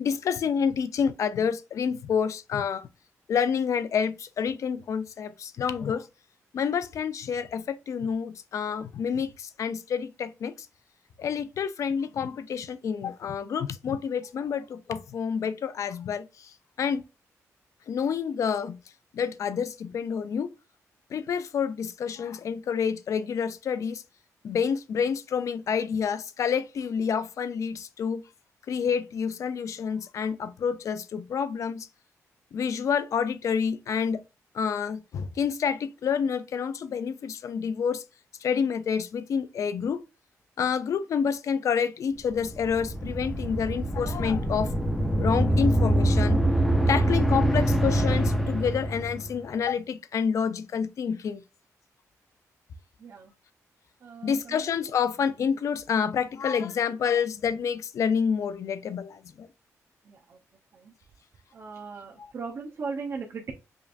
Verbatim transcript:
Discussing and teaching others reinforce uh, learning and helps retain concepts longer. Members can share effective notes, uh, mimics, and study techniques. A little friendly competition in uh, groups motivates members to perform better as well. And knowing uh, that others depend on you, prepare for discussions, encourage regular studies, brain- brainstorming ideas collectively often leads to creative solutions and approaches to problems. Visual, auditory, and uh, kinesthetic learner can also benefit from diverse study methods within a group. Uh, group members can correct each other's errors, preventing the reinforcement of wrong information, tackling complex questions together, enhancing analytic and logical thinking. Yeah. Uh, coming Discussions often includes uh, practical examples that makes learning more relatable as well. Yeah, okay, fine. Uh, problem solving and critic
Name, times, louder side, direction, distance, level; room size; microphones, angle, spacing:
voice 1, 0.0-2.9 3.3-6.1 6.5-10.5 11.2-16.5 16.8-17.1 17.9-18.8 19.1-20.5 21.1-24.0 24.4-28.2 28.7-31.9 32.5-34.2 34.5-38.0 38.4-40.0 40.6-44.7 45.2-46.4 46.8-51.4 54.2-59.5 62.2-62.3, left 7 dB, 65° left, 0.4 m, -28 dB
sound 1, 42.4-49.3, right 1 dB, ahead, 0.6 m, -24 dB
voice 2, 53.0-53.3 54.0-54.6 60.1-60.4 60.7-60.9 61.5-63.5, right 4 dB, 50° right, 0.7 m, -38 dB
5.1 x 2.5 x 2.5 m
cardioid pair, 115°, 6 cm